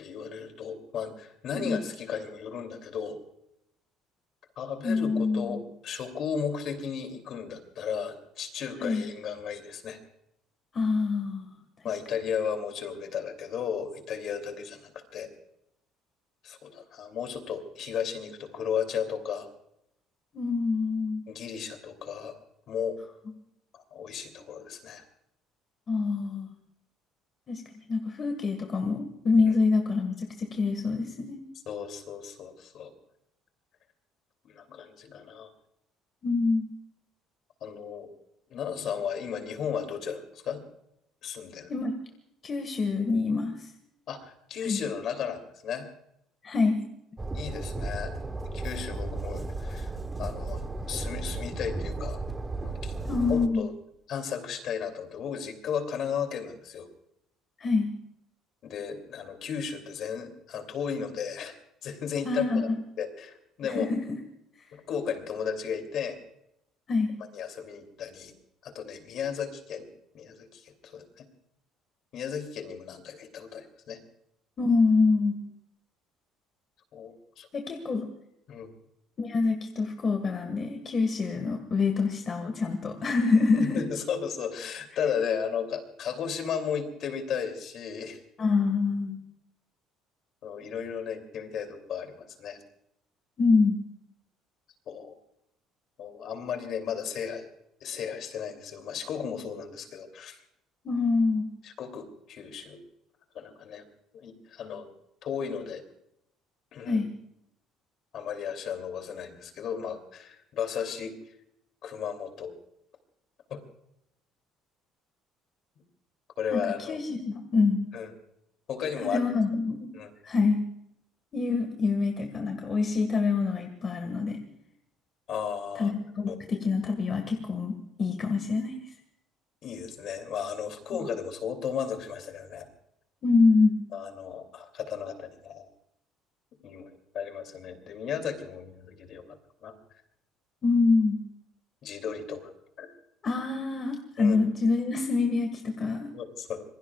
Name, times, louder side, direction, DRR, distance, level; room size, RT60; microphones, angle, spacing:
voice 1, 0.0-3.2 4.6-10.0 11.8-15.3 16.4-19.5 21.3-23.0 23.7-25.0 29.4-29.6 31.7-32.9 34.4-35.5 37.6-38.1 38.5-40.6 41.2-41.7 44.1-45.9 47.3-48.1 48.5-49.9 50.2-52.2 52.6-52.9 53.3-53.7 54.1-56.9 58.6-61.6 61.8-62.7 63.0-63.9 64.7-66.2 67.3-68.3 68.6-69.9 70.1-71.3 72.1-74.0 76.9-77.5 78.5-78.7 83.6-88.2 90.4-92.6 94.9-95.2 96.0-97.5 97.8-100.4 101.6-102.8 103.3-103.9 104.1-104.9 105.2-105.8 106.7-107.0 108.1-111.1 111.8-112.5 113.5-113.6 116.4-117.0 117.9-118.1 118.7-119.2 119.9-120.1 125.3-125.9 126.2-126.3 129.6-132.7 133.9-135.7 136.6-139.2 139.6-139.7 141.8-142.5 142.8-142.9 144.2-144.4 146.1-146.6, left 7 dB, 50° left, 6 dB, 2.8 m, -35 dB
voice 2, 1.5-1.8 4.8-5.6 8.8-9.0 10.7-11.6 20.3-21.2 25.9-26.5 27.5-27.6 27.9-31.4 36.2-36.6 41.7-41.9 42.4-43.7 44.6-44.8 46.4-46.8 53.1-53.6 57.6-57.9 62.2-62.6 63.6-64.0 66.9-67.1 74.6-75.4 77.5-78.1 79.2-83.8 88.4-89.2 93.4-93.8 100.8-101.5 106.9-107.1 116.5-116.6 116.9-117.9 119.0-119.9 120.2-120.6 121.3-124.4 125.7-128.8 133.2-133.8 140.6-141.2 143.2-146.1, left 4 dB, 30° left, 4 dB, 1.7 m, -26 dB
Train, 47.2-53.5, right 2 dB, 10° right, 1.1 m, -34 dB
26.5 x 22.5 x 2.4 m, 0.77 s
cardioid pair, 160°, 0 cm